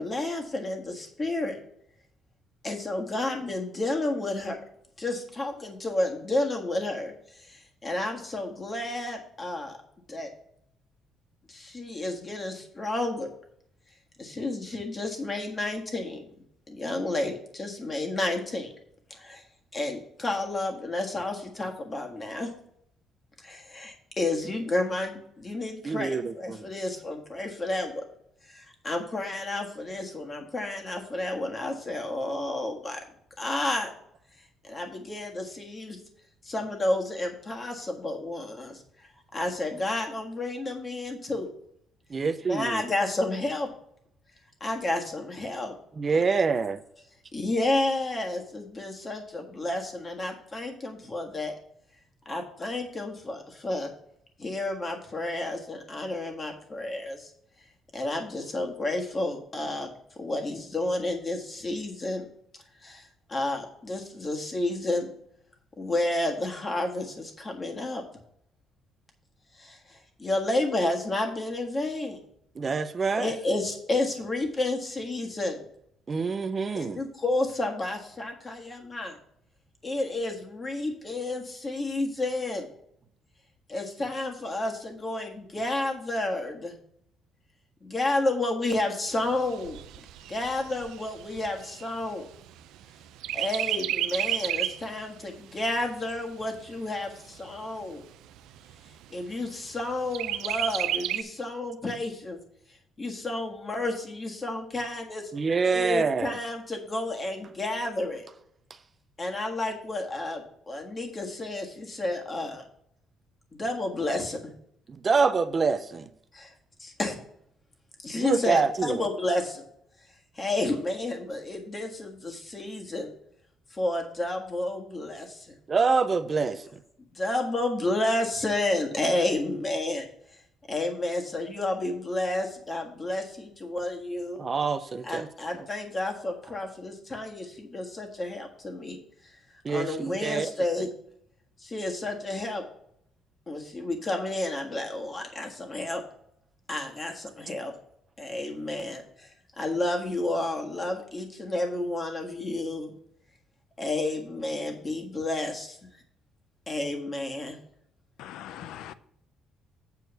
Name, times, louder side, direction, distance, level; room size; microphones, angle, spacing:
voice 1, 0.0-1.6 2.6-4.6 5.0-9.8 10.1-10.3 11.5-13.3 14.2-16.2 16.7-18.7 19.1-19.4 19.7-22.5 23.4-28.0 28.5-33.0 33.4-33.9 34.6-36.0 36.4-41.5 42.5-43.7 44.6-45.7 46.1-46.2 47.3-51.5 52.2-53.9 54.4-57.3 57.9-59.9 60.2-62.3 62.8-65.1 65.8-68.0 69.5-72.2 73.1-75.6 76.7-79.2 79.8-82.7 83.7-86.7 87.8-89.8 90.3-92.2 93.3-98.0 99.1-102.4 103.0-105.3 105.7-108.2 109.2-112.6 113.5-114.4 116.3-116.5 116.8-117.1 118.0-119.6 120.3-123.1 123.7-125.5 127.1-130.1 130.7-134.4 135.0-139.0 139.7-140.9 141.6-142.6 143.5-146.0 146.7-147.7 148.2-149.3 149.6-152.9 153.8-155.9 156.7-157.6, left 2 dB, 20° left, 1.6 m, -31 dB
voice 2, 25.8-26.7 42.1-42.8 46.0-46.8 72.6-73.3 76.1-77.0 105.3-106.4 115.0-116.1 118.2-119.1 125.7-126.6 134.4-135.3 139.6-140.8, right 4 dB, 25° right, 0.4 m, -26 dB
Chirp tweet, 89.1-92.8 93.2-94.9 95.3-95.4 95.8-96.8 97.4-97.5 97.8-97.9 98.4-98.9 100.1-101.2, right 13 dB, 85° right, 0.4 m, -31 dB
voice 3, 158.2-158.9, left 11 dB, 80° left, 0.4 m, -41 dB
8.1 x 4.5 x 6.8 m
cardioid pair, 145°, 0 cm